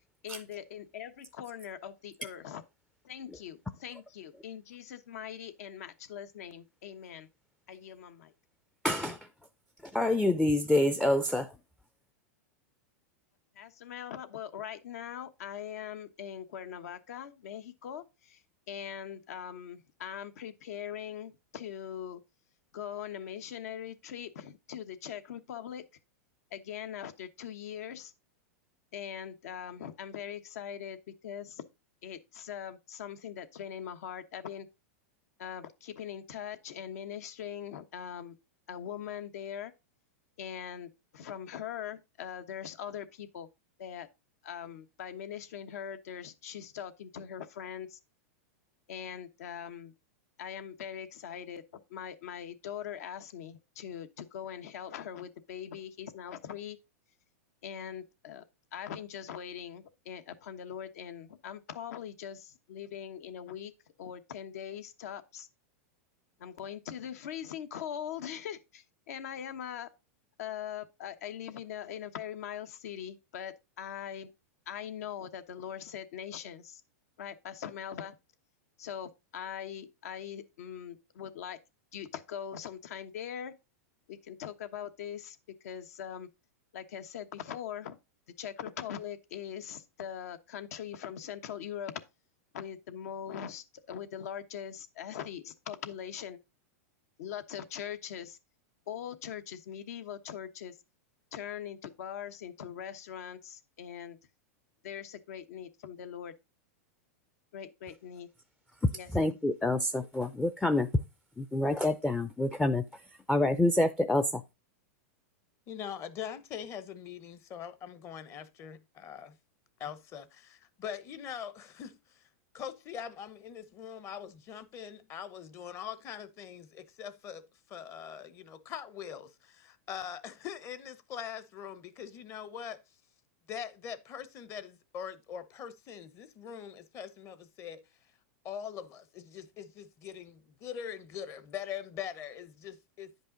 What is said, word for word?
in the in every corner of the earth. Thank you. Thank you. In Jesus' mighty and matchless name. Amen. I yield my mic. How are you these days, Elsa? Pastor Melba, well, right now I am in Cuernavaca, Mexico, and um, I'm preparing to go on a missionary trip to the Czech Republic again after two years. And um, I'm very excited because it's uh, something that's been in my heart. I've been uh, keeping in touch and ministering um, a woman there. And from her, uh, there's other people that um, by ministering her, there's she's talking to her friends. And um, I am very excited. My my daughter asked me to, to go and help her with the baby. He's now three. And uh, I've been just waiting upon the Lord, and I'm probably just leaving in a week or ten days tops. I'm going to the freezing cold, and I am a, uh, I, I live in a in a very mild city, but I I know that the Lord said nations, right, Pastor Melba? So I I um, would like you to go sometime there. We can talk about this because, um, like I said before, the Czech Republic is the country from Central Europe with the most, with the largest atheist population. Lots of churches, all churches, medieval churches, turn into bars, into restaurants, and there's a great need from the Lord. Great, great need. Yes. Thank you, Elsa. Well, we're coming. You can write that down. We're coming. All right, who's after Elsa? You know, Dante has a meeting, so I'm going after uh, Elsa. But, you know, Coach C, I'm, I'm in this room. I was jumping. I was doing all kind of things except for, for uh, you know, cartwheels uh, in this classroom. Because you know what? That that person that is, or or persons, this room, as Pastor Melvin said, all of us, it's just it's just getting gooder and gooder, better and better. It's just, it's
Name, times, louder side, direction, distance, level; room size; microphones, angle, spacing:
voice 1, 0.2-2.6 3.0-7.3 7.7-8.3 13.5-18.4 18.7-22.2 22.7-25.8 26.5-28.1 28.9-31.0 31.2-31.6 32.0-34.7 35.4-38.4 38.7-39.7 40.4-43.5 43.8-44.1 44.4-48.0 48.9-49.9 50.4-56.8 57.6-58.4 58.7-63.7 64.0-65.5 66.4-69.9 70.4-74.3 74.7-76.8 77.2-78.1 78.8-81.6 81.9-83.5 84.1-85.4 85.6-86.3 86.7-88.0 88.4-91.9 92.5-96.4 97.2-98.4 98.9-100.8 101.3-104.2 104.8-106.3 107.5-108.3 108.9-109.1, left 9 dB, 70° left, 1.1 m, -41 dB
voice 2, 8.8-9.2 9.9-11.5 109.1-110.9 111.4-112.9 113.3-114.4, left 1 dB, 5° left, 0.5 m, -27 dB
voice 3, 115.7-119.4 119.8-122.2 122.5-132.8 133.5-137.8 138.4-143.1, left 9 dB, 30° left, 0.9 m, -42 dB
9.8 x 5.4 x 3.8 m
hypercardioid pair, 135°, 8 cm